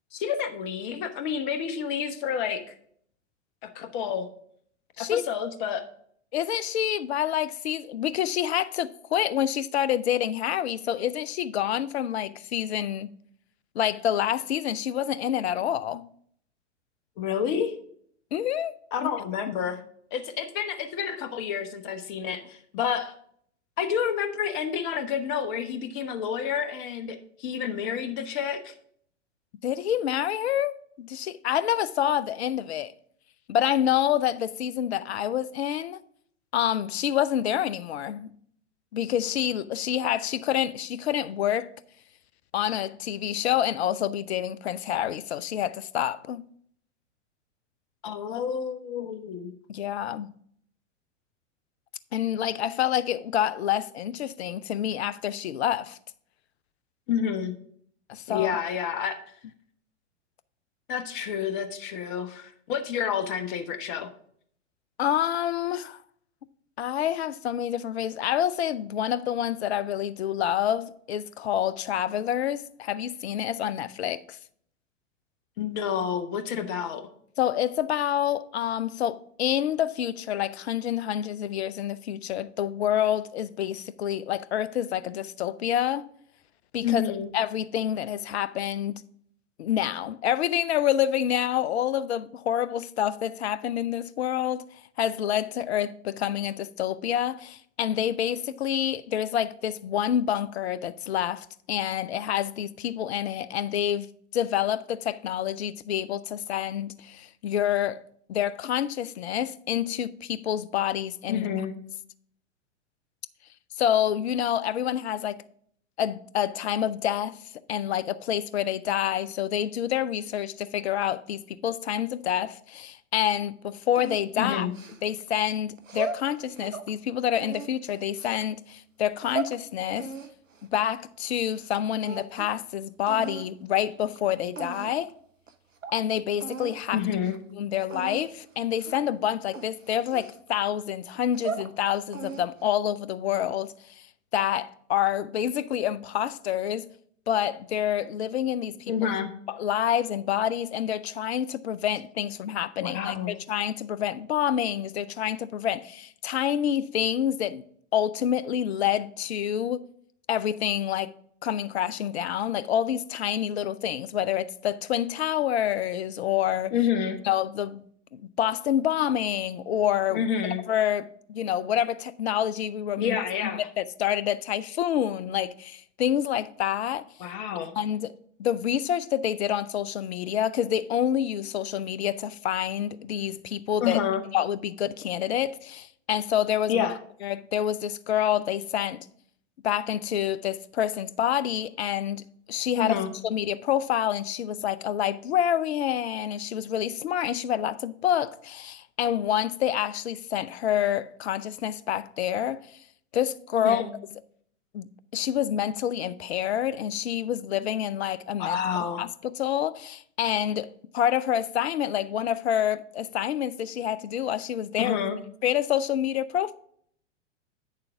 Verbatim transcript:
She doesn't leave. I mean, maybe she leaves for like a couple episodes, she, but isn't she by like season, because she had to quit when she started dating Harry, so isn't she gone from like season, like the last season? She wasn't in it at all. Really? Mm-hmm. I don't remember. It's it's been it's been a couple years since I've seen it, but I do remember it ending on a good note where he became a lawyer and he even married the chick. Did he marry her? Did she? I never saw the end of it, but I know that the season that I was in, um, she wasn't there anymore because she she had she couldn't she couldn't work on a T V show and also be dating Prince Harry, so she had to stop. Oh. Yeah. And like I felt like it got less interesting to me after she left. Mm-hmm. So yeah, yeah. I, that's true. That's true. What's your all-time favorite show? Um, I have so many different favorites. I will say one of the ones that I really do love is called Travelers. Have you seen it? It's on Netflix. No, what's it about? So it's about, um, so in the future, like hundreds, hundreds of years in the future, the world is basically, like Earth is like a dystopia because of Mm-hmm. everything that has happened now. Everything that we're living now, all of the horrible stuff that's happened in this world has led to Earth becoming a dystopia. And they basically, there's like this one bunker that's left, and it has these people in it, and they've developed the technology to be able to send your their consciousness into people's bodies in the Mm-hmm. past. So, you know, everyone has like a, a time of death and like a place where they die. So they do their research to figure out these people's times of death. And before they die, Mm-hmm. they send their consciousness, these people that are in the future, they send their consciousness back to someone in the past's body right before they die. And they basically have to Mm-hmm. resume their life. And they send a bunch like this. There's like thousands, hundreds and thousands of them all over the world that are basically imposters, but they're living in these people's Mm-hmm. lives and bodies, and they're trying to prevent things from happening. Like they're Wow. trying to prevent bombings, they're trying to prevent tiny things that ultimately led to everything like coming crashing down, like all these tiny little things, whether it's the Twin Towers or you Mm-hmm. know the Boston bombing or Mm-hmm. whatever, you know, whatever technology we were Yeah, messing yeah. with that started a typhoon, like things like that. Wow. And the research that they did on social media, because they only use social media to find these people that Uh-huh. they thought would be good candidates. And so there was one Yeah. where there was this girl they sent back into this person's body, and she had a Mm-hmm. social media profile, and she was like a librarian, and she was really smart, and she read lots of books. And once they actually sent her consciousness back there, this girl Mm-hmm. was she was mentally impaired, and she was living in like a mental Wow. hospital. And part of her assignment, like one of her assignments that she had to do while she was there, was Mm-hmm. like, create a social media profile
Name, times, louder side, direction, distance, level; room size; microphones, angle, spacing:
voice 1, 0.1-2.7 3.6-4.3 5.0-5.8 17.2-17.7 18.9-19.8 20.1-23.1 23.8-28.7 48.0-49.5 57.1-57.5 58.3-59.2 60.9-64.1 75.6-77.1 86.8-87.3 111.3-111.7 124.4-124.7 136.9-137.4 148.9-149.3 152.8-153.3 166.7-167.2 170.1-170.6 173.0-173.7 177.2-177.7 183.8-184.2 186.7-187.0 192.8-193.1 203.6-203.9 208.4-209.0 214.8-215.2, left 8 dB, 40° left, 1.0 m, -29 dB
voice 2, 6.3-13.1 13.7-16.0 18.3-18.7 19.0-19.1 29.6-32.9 33.5-36.0 36.5-38.3 38.9-41.7 42.5-46.4 49.7-50.3 52.1-56.0 58.1-58.5 65.0-66.0 66.8-74.4 77.4-86.1 86.7-89.0 89.6-94.7 95.0-108.0 108.3-111.5 113.8-115.4 116.0-117.4 117.7-124.7 125.0-130.1 130.7-135.1 135.9-137.0 137.6-144.1 144.3-146.9 147.3-148.9 149.5-157.6 157.9-159.9 160.3-161.1 161.4-166.7 167.2-167.8 168.1-170.2 170.7-177.0 177.8-178.1 178.4-184.0 184.3-186.9 187.2-189.0 189.6-192.9 193.2-202.8 203.1-203.9 204.7-208.6 209.0-209.1 209.4-215.0 215.4-216.5, left 10 dB, 60° left, 0.6 m, -27 dB
sound 1, 124.0-125.3 125.8-126.9 127.4-128.4 129.0-129.6 130.0-131.7 132.0-132.6 133.1-133.5 134.2-134.3 134.6-135.1 135.5-135.6 135.8-136.0 136.4-136.8 137.1-137.4 137.9-138.3 138.8-139.1 139.5-140.7 141.2-141.7 142.1-142.6, right 5 dB, 90° right, 0.7 m, -37 dB
9.0 x 6.7 x 3.5 m
figure-of-eight pair, 100°, 37 cm